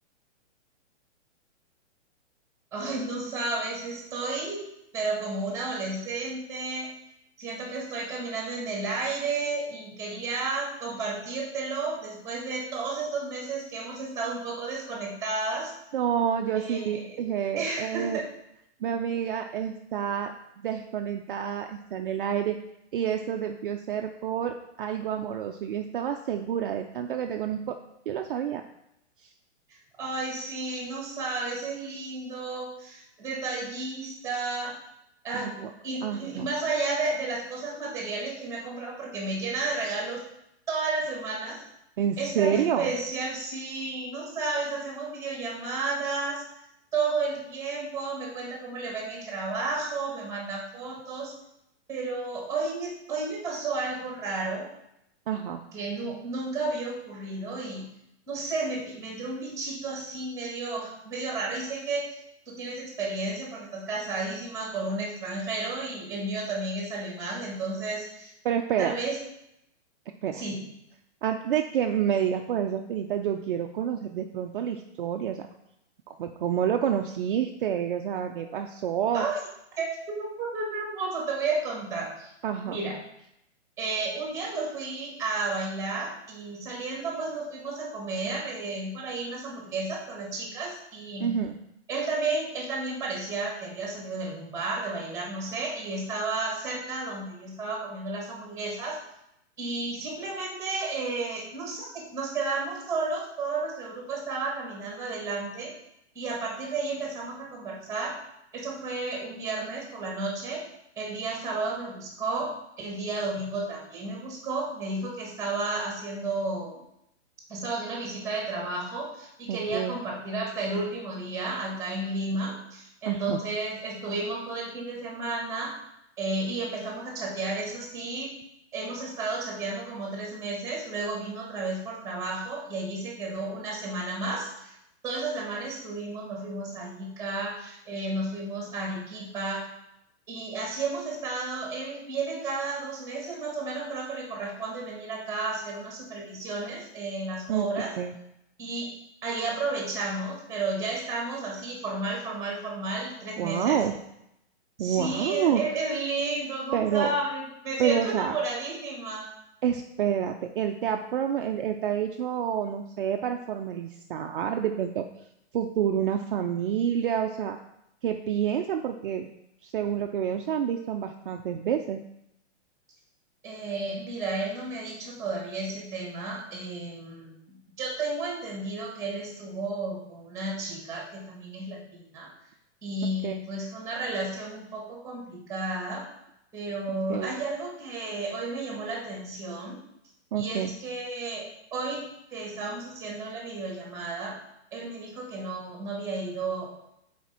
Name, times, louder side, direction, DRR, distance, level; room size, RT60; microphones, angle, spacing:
voice 1, 2.7-4.7 4.9-6.9 7.4-15.7 16.5-17.1 17.5-18.2 29.7-34.8 35.2-35.5 35.8-40.2 40.7-41.6 42.2-46.4 46.9-51.3 51.9-54.7 55.7-57.9 58.3-62.2 62.5-68.3 68.8-69.2 70.3-70.6 79.1-79.3 79.8-82.3 82.6-83.0 83.8-91.3 91.9-99.0 99.6-105.7 106.1-108.2 108.5-110.6 111.0-112.5 112.8-116.8 117.5-125.7 126.2-128.3 128.7-134.7 135.0-139.7 140.3-147.9 148.6-148.9 149.2-153.8 154.8-159.3 173.4-182.3 182.8-186.1 186.5-189.8 190.3-192.0 192.3-194.4 194.7-196.7, right 3 dB, 10° right, -1 dB, 1.4 m, -32 dB
voice 2, 15.9-18.2 18.8-20.3 20.6-22.6 22.9-27.8 28.1-28.6 35.3-35.7 36.0-36.5 42.0-42.9 55.3-55.6 68.4-68.9 70.2-70.4 71.2-75.5 76.1-79.3 82.4-82.8 91.2-91.6 119.5-120.0 123.1-123.4 147.5-148.2 153.4-153.9 154.8-155.6 156.7-157.1 157.8-158.4 159.6-165.0 165.5-167.6 168.0-169.3 169.6-172.0 183.2-183.4 186.9-187.4 190.3-190.7, right 9 dB, 50° right, 4 dB, 0.4 m, -28 dB
5.9 x 4.3 x 4.2 m, 0.81 s
hypercardioid pair, 160°, 35 cm